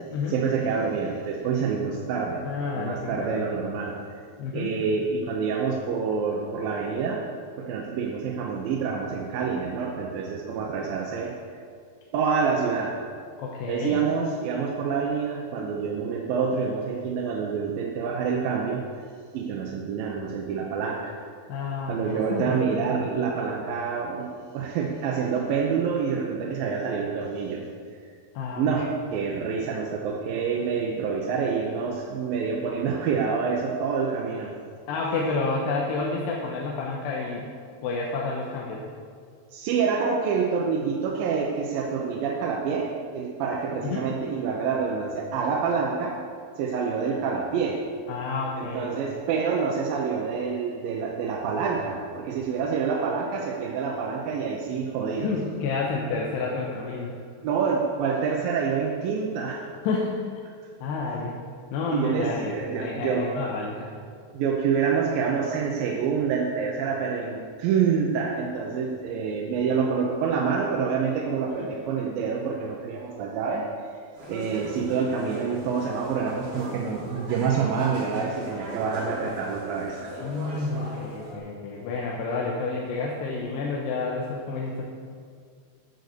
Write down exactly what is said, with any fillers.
Ujú. Siempre se queda dormida. Entonces, hoy salimos tarde, ya Ah, más okey, tarde de lo normal. ujú. Eh, y cuando íbamos por, por la avenida, porque nosotros vivimos en Jamundí, trabajamos en Cali, en el norte, entonces es como atravesarse toda la ciudad. Entonces Okey. íbamos, íbamos por la avenida, cuando de un momento a otro íbamos en quinta, cuando yo intenté bajar el cambio y yo no sentí nada, no sentí la palanca. Ah, Cuando yo volteé a okey. mirar, la palanca haciendo péndulo y resulta que se había salido un tornillo. Ah, No, okey. qué risa, nos tocó que medio improvisar e irnos medio poniendo cuidado a eso todo el camino. Ah, okey, pero, o sea, sí volviste a poner la palanca y podías pasar los cambios. Sí, era como que el tornillito que, que se atornilla al calapié, el- para que Ujú. precisamente, y valga la redundancia, a la palanca se salió del calapié. Ah, okey. Entonces, pero no se salió del- de, la, de la palanca, porque si se hubiera salido la palanca, se pierde la palanca y ahí sí, jodidos. Quedas en terceras del camino. No, ¿cuál tercera? Iba en quinta. Ay, no, Y yo no, les, ya, yo, ahí ahí yo, uno arranca. yo que hubiéramos quedado, no sé, en segunda, en tercera, pero en quinta. Entonces, eh, medio lo coloqué con la mano, pero obviamente como lo coloqué con el dedo porque no teníamos la llave. Eh, sí, todo el camino, todo semáforo, éramos como que no, yo me asomaba, miraba a ver si tenía que bajar de apretar otra vez. Mm, okey, okey, okey. Bueno, pero dale, está bien, llegaste y menos ya después, ¿cómo hiciste?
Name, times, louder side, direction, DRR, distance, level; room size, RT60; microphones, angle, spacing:
voice 1, 0.3-2.4 2.8-4.0 4.5-7.2 7.6-11.3 12.1-13.0 13.7-18.8 19.3-21.2 21.9-27.6 28.6-34.5 39.5-46.2 46.6-47.8 48.6-55.3 57.4-59.7 61.9-63.3 64.3-73.6 74.3-80.1, right 6 dB, 75° right, -1 dB, 2.3 m, -27 dB
voice 2, 2.4-3.5 4.4-4.7 13.4-14.0 21.5-22.6 28.3-28.6 34.9-37.5 37.8-38.8 43.8-44.1 48.1-49.1 55.2-57.2 59.8-60.2 60.8-61.3 61.7-63.9 71.6-71.7 80.2-84.9, left 4 dB, 85° left, -2 dB, 3.1 m, -30 dB
sound 1, 74.1-81.4, right 1 dB, 50° right, 4.7 m, -39 dB
10.5 x 8.1 x 6.7 m, 2.1 s
omnidirectional pair, 4.8 m